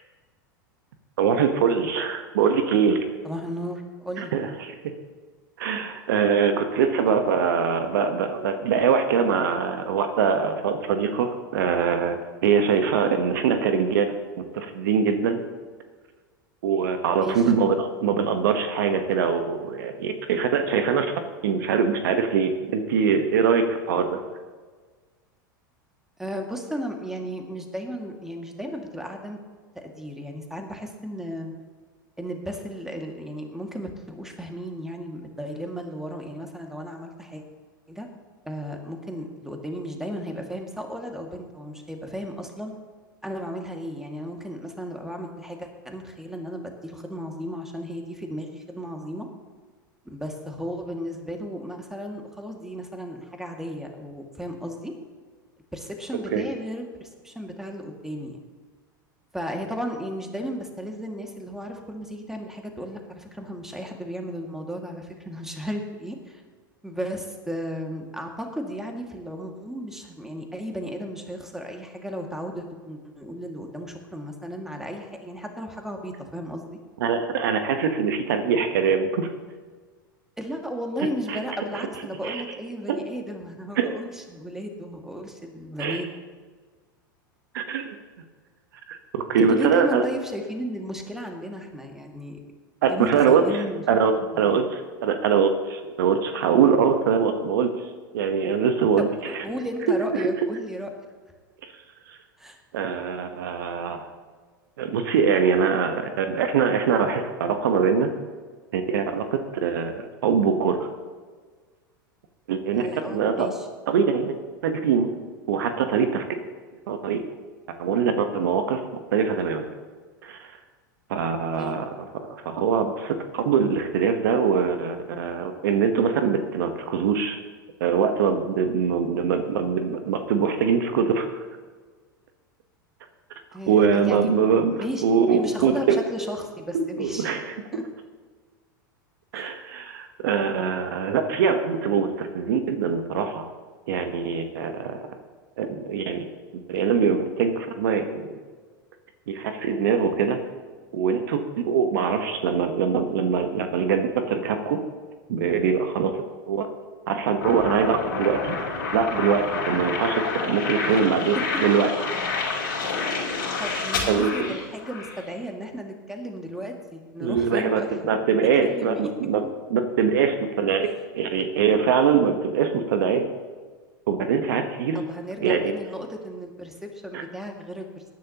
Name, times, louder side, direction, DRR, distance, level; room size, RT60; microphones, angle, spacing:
voice 1, 1.2-3.0 4.2-4.7 5.6-14.1 14.4-15.4 16.6-24.2 56.3-56.4 77.0-79.3 81.3-81.4 82.2-82.4 82.9-83.0 83.8-83.9 85.8-86.0 87.5-87.9 88.9-90.0 92.8-94.1 94.4-97.7 98.1-99.1 99.9-100.2 101.6-101.7 102.1-102.2 102.7-104.1 104.8-108.1 108.7-109.3 109.5-110.9 112.5-113.5 113.9-114.3 114.6-115.1 115.5-116.2 116.9-117.2 117.8-119.7 120.2-120.5 121.1-121.9 122.1-127.4 127.8-131.3 133.7-134.7 135.0-136.0 136.7-137.5 139.3-143.4 143.9-145.0 145.6-146.3 146.5-148.3 149.3-150.4 150.9-154.8 155.3-156.7 157.1-158.5 158.9-161.9 164.1-164.5 167.2-169.4 169.7-170.9 171.1-173.3 174.1-175.0 175.4-175.7 177.1-177.2, right 6 dB, 70° right, 7 dB, 1.1 m, -23 dB
voice 2, 3.2-4.3 17.1-17.4 26.2-29.4 29.7-31.5 32.2-37.4 37.9-38.1 38.5-42.7 43.2-49.3 50.1-54.9 55.7-58.4 59.3-66.4 66.8-76.8 80.4-86.1 89.4-92.4 92.8-93.8 94.1-94.6 99.0-100.9 102.4-102.6 112.7-113.7 121.6-121.8 133.5-137.3 137.7-137.8 139.3-139.5 160.9-161.0 163.6-168.0 168.6-169.1 169.4-169.5 174.9-178.0, equal, 5° right, 3 dB, 2.0 m, -34 dB
sound 1, 157.4-165.2, left 4 dB, 80° left, 3.0 m, -29 dB
20.0 x 10.5 x 2.9 m, 1.5 s
hypercardioid pair, 90°, 11 cm